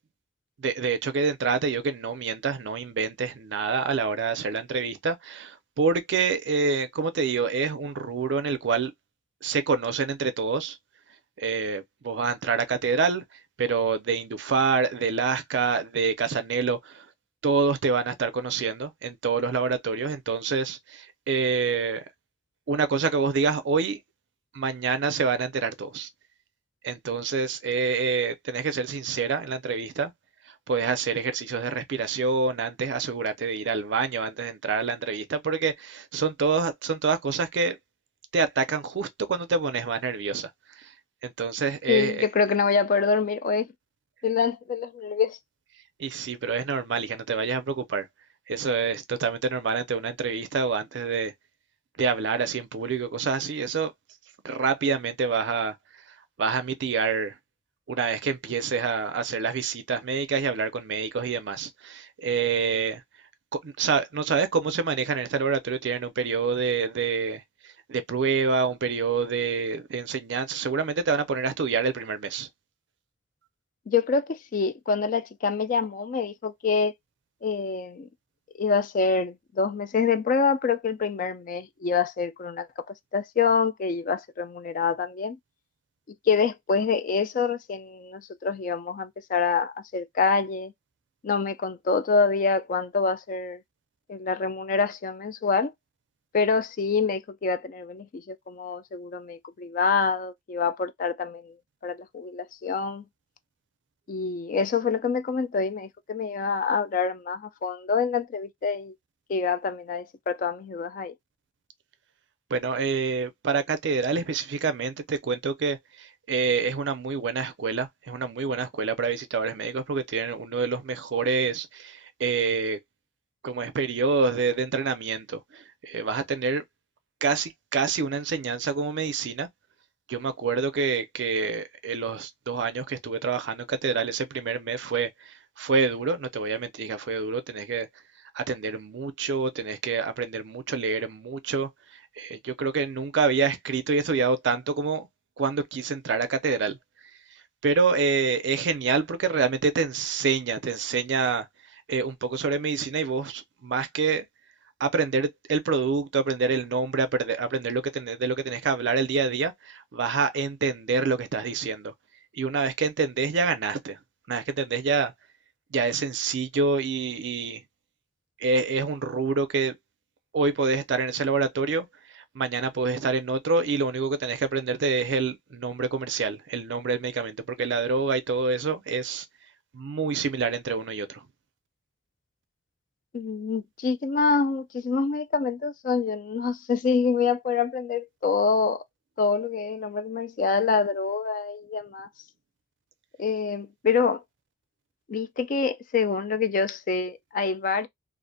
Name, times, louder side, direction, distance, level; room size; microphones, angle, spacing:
voice 1, 0.6-8.9 9.4-10.8 11.4-13.2 13.6-17.0 17.4-22.0 22.7-24.0 24.5-26.1 26.8-30.1 30.7-37.8 38.3-40.5 40.8-40.9 41.2-42.3 46.0-48.1 48.5-51.3 52.0-53.9 54.4-55.8 56.4-57.4 57.9-63.0 63.5-67.4 67.9-72.5 112.5-122.8 123.4-126.6 127.2-129.5 130.1-137.9 138.3-141.7 142.2-145.1 145.4-146.8 147.6-151.5 151.9-154.3 154.8-161.9 162.3-164.0 164.3-165.1 165.7-167.6 168.4-169.7 170.3-171.9 172.1-179.3 179.7-181.2, right 5 dB, 65° right, 0.4 m, -26 dB
voice 2, 41.9-43.7 44.2-45.4 73.9-76.9 77.4-78.1 78.6-82.7 83.1-85.4 86.3-90.7 91.2-93.6 94.1-95.7 96.3-101.6 101.8-103.0 104.1-108.9 109.3-111.1 183.1-188.8 189.2-192.1 193.2-194.2 195.1-197.9, left 5 dB, 45° left, 0.3 m, -26 dB
2.4 x 2.1 x 2.6 m
head